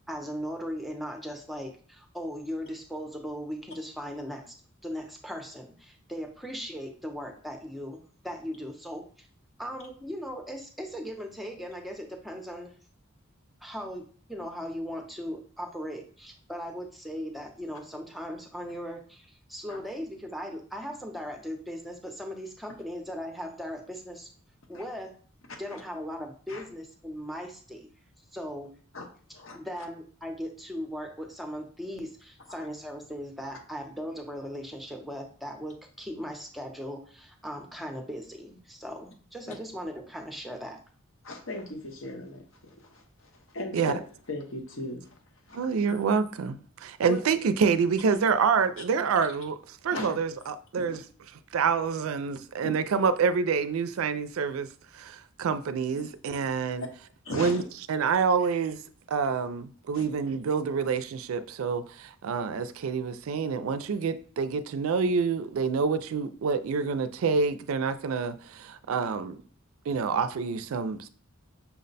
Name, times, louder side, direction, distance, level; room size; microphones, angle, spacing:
voice 1, 0.1-4.5 4.8-9.3 9.6-12.7 13.6-24.3 24.7-25.1 25.6-27.9 28.3-28.7 29.5-40.8, equal, ahead, 0.6 m, -38 dB
voice 2, 41.2-44.0 44.3-45.1 45.5-45.6 45.9-46.0 47.1-47.2 49.9-50.1 50.9-51.0 52.6-52.7 56.8-56.9 57.2-57.6 59.9-60.1, left 2 dB, 70° left, 1.0 m, -37 dB
voice 3, 45.5-51.0 51.5-54.7 54.9-56.9 57.3-57.6 57.9-58.8 59.1-69.4 69.9-71.1, right 5 dB, 80° right, 0.4 m, -27 dB
5.7 x 2.1 x 4.0 m
head